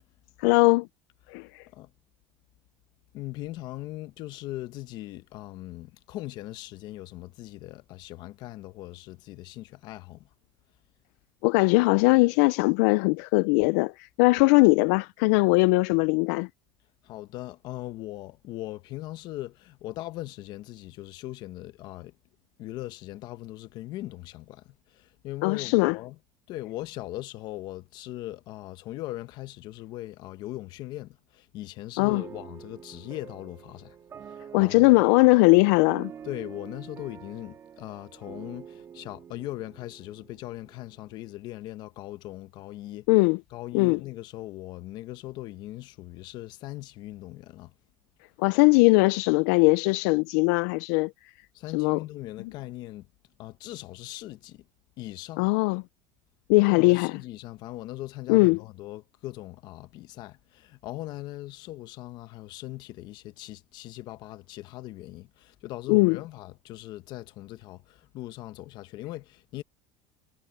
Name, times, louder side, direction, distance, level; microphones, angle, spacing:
voice 1, 0.4-0.9 1.3-1.7 11.4-16.5 25.4-26.0 32.0-32.2 34.5-36.1 43.1-43.4 43.7-44.0 48.4-51.3 51.7-52.0 52.4-52.5 55.4-55.8 56.5-57.2 58.3-58.6 65.9-66.2, left 25 dB, 70° left, 0.4 m, -20 dB
voice 2, 3.1-10.2 17.0-22.2 22.6-26.2 26.5-34.0 34.2-35.0 36.2-43.1 43.5-47.7 51.5-53.1 53.4-54.6 55.0-55.5 56.7-69.6, left 16 dB, 50° left, 1.1 m, -39 dB
sound 1, 32.1-41.3, right 8 dB, 30° right, 2.0 m, -46 dB
cardioid pair, 150°, 10 cm